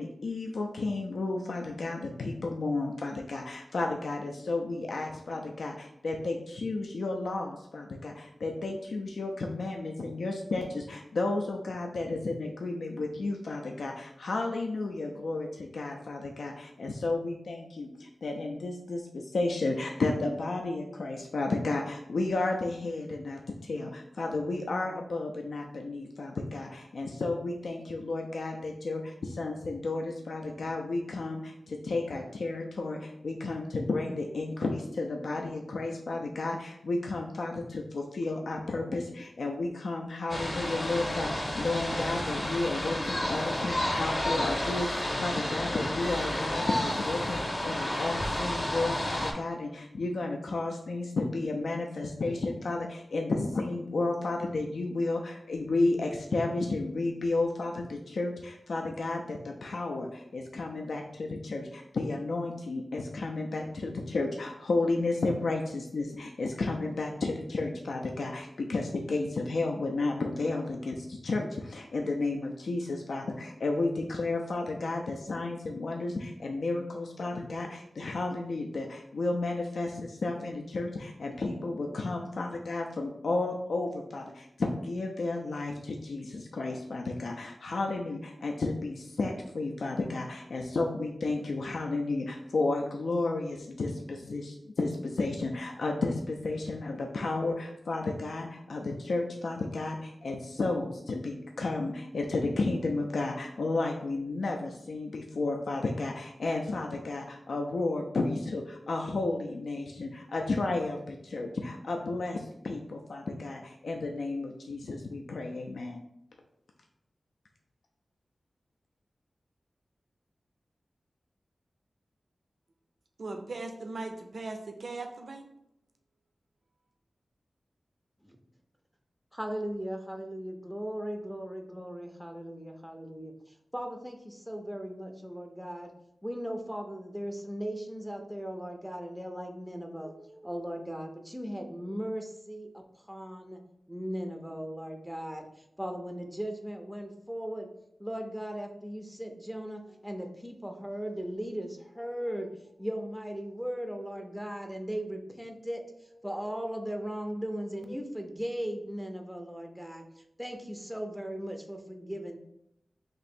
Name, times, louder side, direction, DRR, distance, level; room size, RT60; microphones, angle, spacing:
voice 1, 0.0-116.0, left 2 dB, 90° left, 1 dB, 0.3 m, -32 dB
sound 1, 40.3-49.3, left 1 dB, 30° left, 0.7 m, -31 dB
voice 2, 123.2-125.5, right 3 dB, 70° right, 4 dB, 0.4 m, -39 dB
voice 3, 129.3-133.3 133.7-135.9 136.2-143.6 143.9-147.7 148.0-162.4, equal, ahead, 4 dB, 0.4 m, -38 dB
3.0 x 2.6 x 4.2 m, 0.79 s
wide cardioid pair, 110°, 0 cm